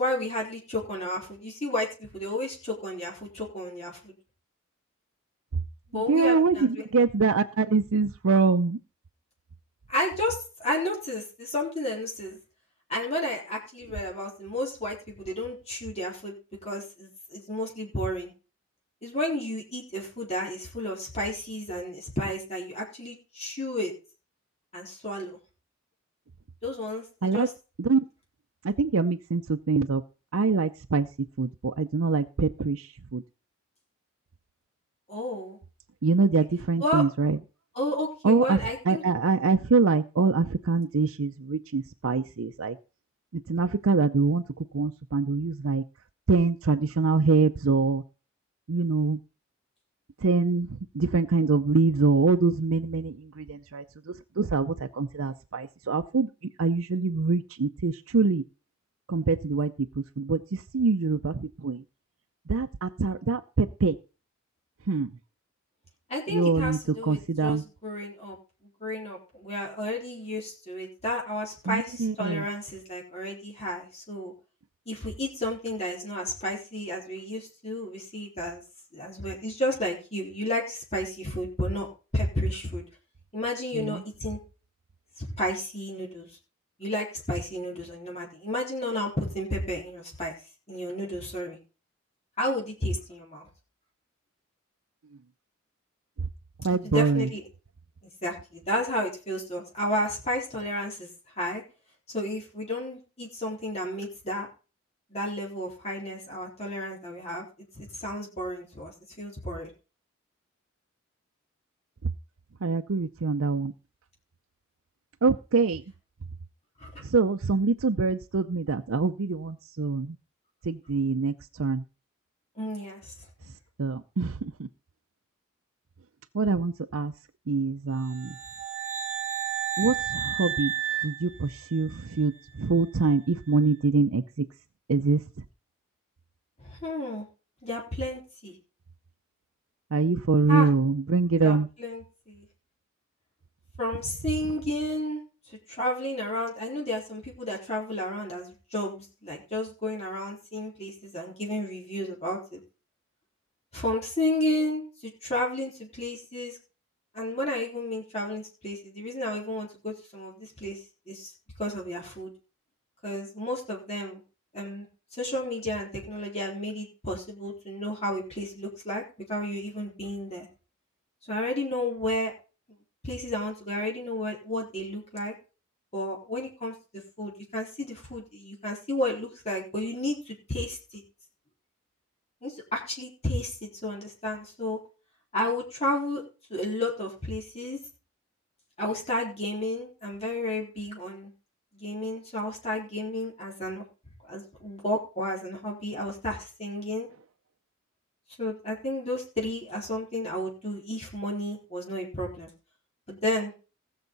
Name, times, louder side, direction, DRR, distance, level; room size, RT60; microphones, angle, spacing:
voice 1, 0.0-4.1 5.9-6.8 9.9-12.4 12.9-16.3 16.6-18.3 19.0-23.9 24.7-25.4 26.6-27.5 35.1-35.6 36.8-37.0 37.7-39.0 66.1-68.4 68.8-74.3 74.9-78.6 78.9-81.9 82.1-82.8 83.3-84.4 85.2-86.3 86.8-90.3 90.7-91.6 92.4-93.5 96.8-97.4 98.2-101.1 101.4-101.6 102.1-104.5 105.1-107.4 107.8-108.9 109.2-109.7 116.8-116.9 122.6-123.1 136.6-137.3 137.6-138.6 140.5-140.7 141.4-142.5 143.8-145.2 145.7-152.6 153.7-156.6 157.1-160.8 161.1-161.3 161.6-162.3 163.0-164.2 164.5-164.9 165.2-169.0 169.3-170.5 171.3-172.3 173.0-175.3 175.9-176.7 177.2-181.0 182.4-184.8 185.3-186.2 186.5-187.8 188.8-191.3 191.7-193.8 194.3-197.1 198.4-202.5 203.1-203.5, left 1 dB, 30° left, -2 dB, 4.0 m, -32 dB
voice 2, 5.9-8.8 27.2-27.5 27.8-28.0 28.6-30.0 30.3-31.1 31.4-33.2 36.0-37.4 38.2-38.6 38.9-42.8 43.3-44.4 44.7-45.8 46.3-48.0 48.7-49.2 50.2-53.8 54.4-56.3 56.6-58.4 59.1-61.8 62.5-64.0 64.9-65.1 66.3-67.6 71.7-72.4 83.7-84.0 96.6-97.3 112.6-113.7 115.2-115.8 117.0-120.2 120.6-121.8 123.8-124.7 126.3-127.1 127.5-128.3 129.8-130.7 131.0-134.5 134.9-135.2 139.9-141.7, right 4 dB, 80° right, 6 dB, 0.6 m, -24 dB
sound 1, 128.1-132.1, right 10 dB, 35° right, 1.5 m, -32 dB
19.5 x 6.7 x 4.0 m, 0.33 s
head